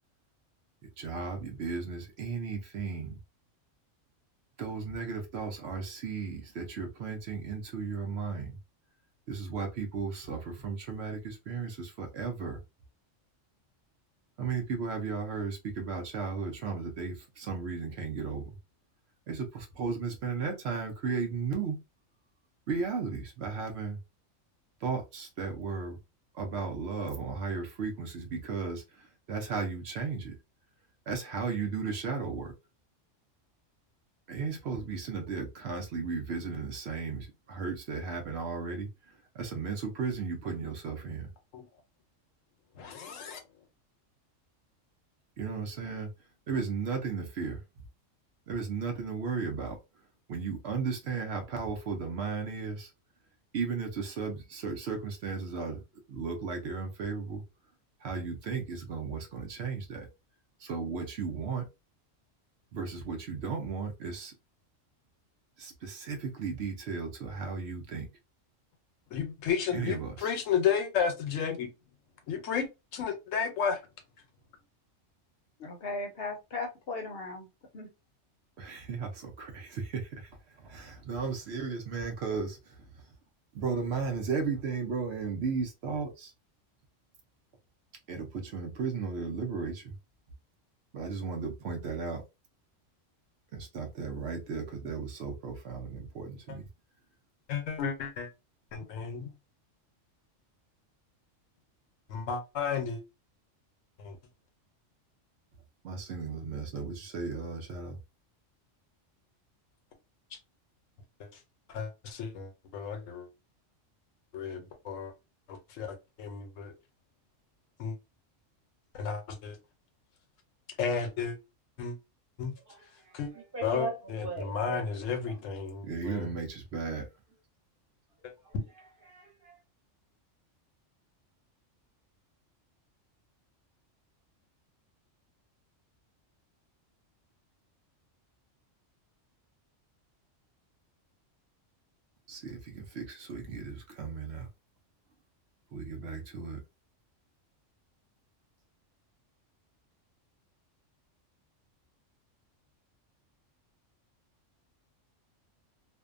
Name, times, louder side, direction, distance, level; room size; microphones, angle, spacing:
voice 1, 1.0-3.1 4.6-8.6 9.3-12.6 14.4-18.4 19.3-21.8 22.7-24.0 24.8-26.0 26.3-30.3 31.1-32.5 34.3-41.3 45.4-46.1 46.5-47.6 48.5-49.8 50.3-52.9 53.5-55.8 56.1-57.4 58.0-60.1 60.6-61.7 62.7-64.3 65.6-68.1 69.7-70.3 78.6-83.1 83.5-86.3 88.1-90.0 90.9-92.2 93.5-96.7 105.8-108.0 125.8-127.1 142.3-144.5 145.7-146.6, right 5 dB, 65° right, 0.8 m, -35 dB
voice 2, 42.8-43.4 69.1-71.7 72.3-72.7 72.9-73.8 97.5-98.3 98.7-99.3 102.1-103.0 104.0-104.2 110.3-110.4 111.2-111.3 111.7-113.3 114.3-115.1 115.5-116.7 117.8-118.0 118.9-119.6 120.8-121.4 121.8-121.9 122.4-122.5 123.1-123.3 123.6-126.3 128.2-128.3, left 6 dB, 85° left, 1.0 m, -33 dB
voice 3, 75.6-77.5 77.7-77.9, left 3 dB, 60° left, 0.8 m, -37 dB
voice 4, 122.7-125.4 128.4-128.5 129.0-129.6, right 3 dB, 45° right, 1.1 m, -41 dB
2.6 x 2.1 x 2.4 m
omnidirectional pair, 1.3 m